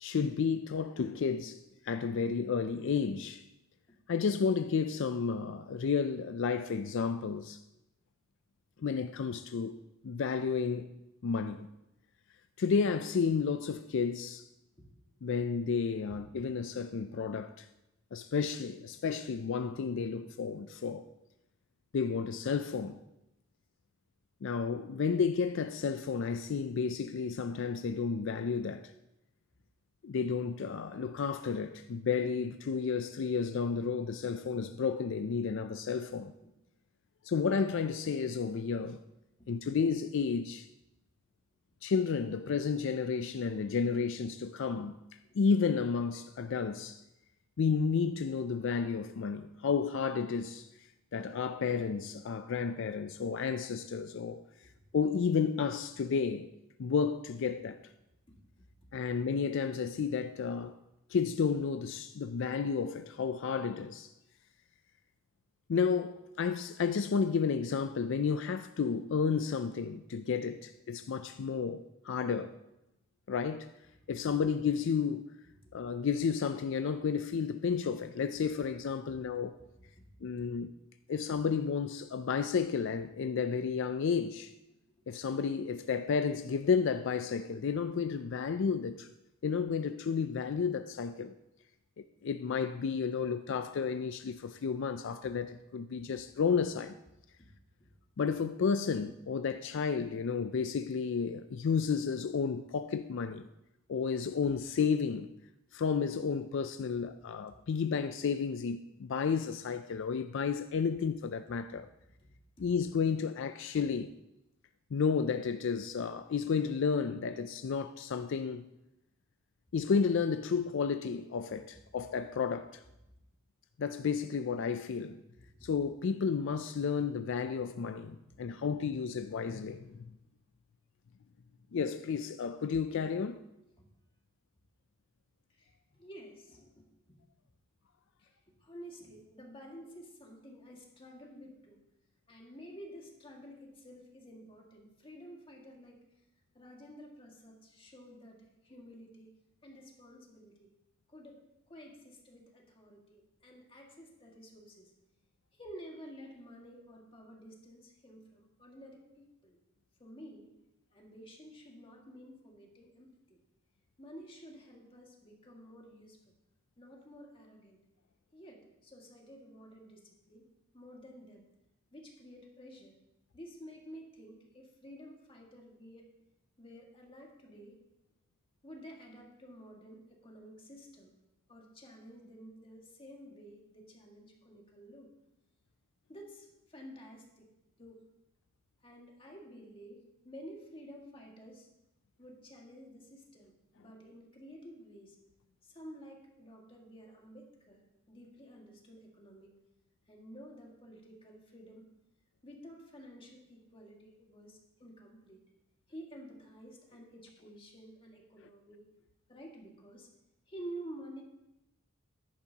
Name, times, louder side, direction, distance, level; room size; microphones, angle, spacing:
voice 1, 0.0-3.4 4.1-7.6 8.8-9.8 10.0-10.9 11.2-11.7 12.6-14.5 15.2-17.7 18.1-21.0 21.9-23.0 24.4-28.8 30.0-36.3 37.2-39.0 39.5-40.7 41.8-44.9 45.3-47.0 47.6-50.7 51.1-54.4 54.9-56.5 56.8-57.8 58.9-60.8 61.1-64.1 65.7-72.6 73.3-73.7 74.1-75.3 75.7-79.5 80.2-80.7 81.1-84.5 85.1-89.1 89.4-91.4 92.2-96.9 98.2-103.5 103.9-105.3 105.7-111.9 112.6-114.1 114.9-118.6 119.7-122.8 123.8-125.2 125.6-130.1 131.7-133.4, left 6 dB, 60° left, 0.4 m, -32 dB
voice 2, 58.8-59.2 75.6-76.1 79.1-79.2 80.0-80.1 80.4-80.5 85.1-85.3 95.2-95.4 97.4-97.5 97.8-97.9 107.5-107.6 112.2-112.3 112.6-112.7 125.3-125.7 128.3-128.4 133.8-133.9 135.5-137.2 138.2-141.8 142.3-146.0 146.5-149.3 149.6-150.7 151.1-151.4 151.7-154.9 155.5-159.6 160.0-160.5 160.9-163.4 164.0-166.2 166.8-167.8 168.3-170.5 170.7-171.4 171.9-172.9 173.3-176.1 176.6-177.8 178.6-181.1 181.5-185.1 186.1-187.5 187.8-188.0 188.8-191.7 192.2-195.2 195.6-199.5 200.1-201.9 202.4-205.4 205.9-208.9 209.3-210.1 210.5-211.2, equal, 25° left, 1.9 m, -51 dB
13.5 x 11.0 x 2.9 m
head